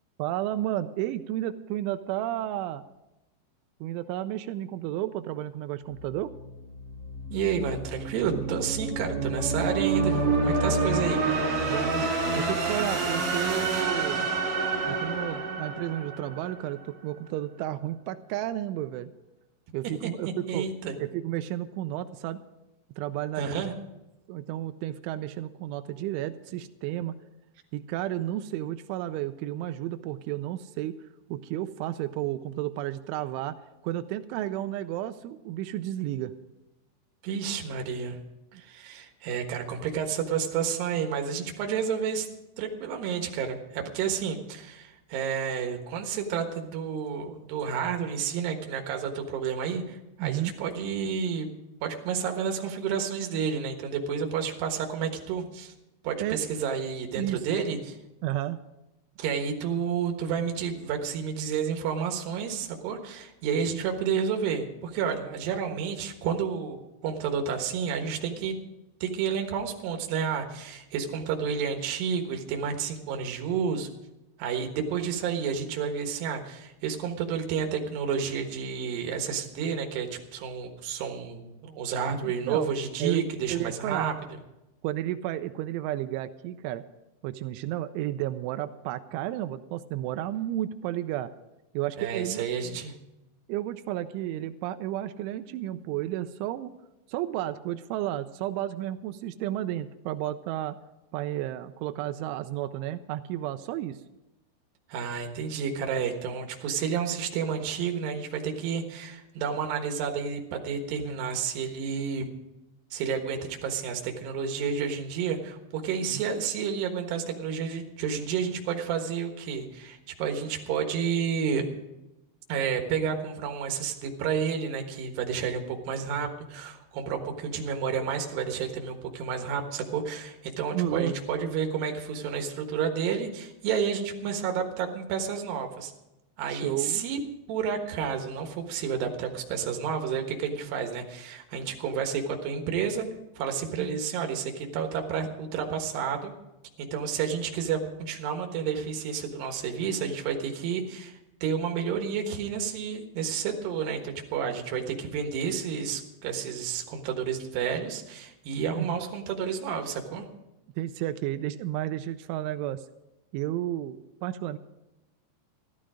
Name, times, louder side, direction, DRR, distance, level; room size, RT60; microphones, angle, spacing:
voice 1, 0.2-2.8 3.8-6.3 10.6-10.9 11.7-12.1 12.4-14.3 14.9-19.1 19.7-20.7 21.0-22.4 23.0-23.7 24.3-27.1 27.7-31.0 31.3-36.3 50.2-50.5 56.2-56.4 57.2-57.4 58.2-58.6 82.2-82.7 83.0-83.2 83.5-84.1 84.8-86.8 87.2-91.3 91.7-92.8 93.5-96.7 97.1-100.8 101.1-104.0 116.1-116.3 130.7-131.2 136.5-137.1 143.8-143.9 158.7-158.9 160.8-162.8 163.3-164.6, right 13 dB, 90° right, 9 dB, 3.1 m, -32 dB
sound 1, 5.9-16.9, right 3 dB, 40° right, 4.0 m, -28 dB
voice 2, 7.3-11.2 20.0-20.1 20.5-20.9 23.4-23.7 37.2-38.2 38.5-42.3 42.6-51.5 51.8-55.7 56.0-58.0 59.2-68.5 69.0-73.9 74.4-84.4 92.0-92.9 104.9-112.3 112.9-121.7 122.5-135.9 136.4-137.2 137.5-143.1 143.4-146.3 146.8-160.2, right 7 dB, 70° right, 4 dB, 3.3 m, -30 dB
14.0 x 13.0 x 5.0 m, 0.96 s
omnidirectional pair, 5.4 m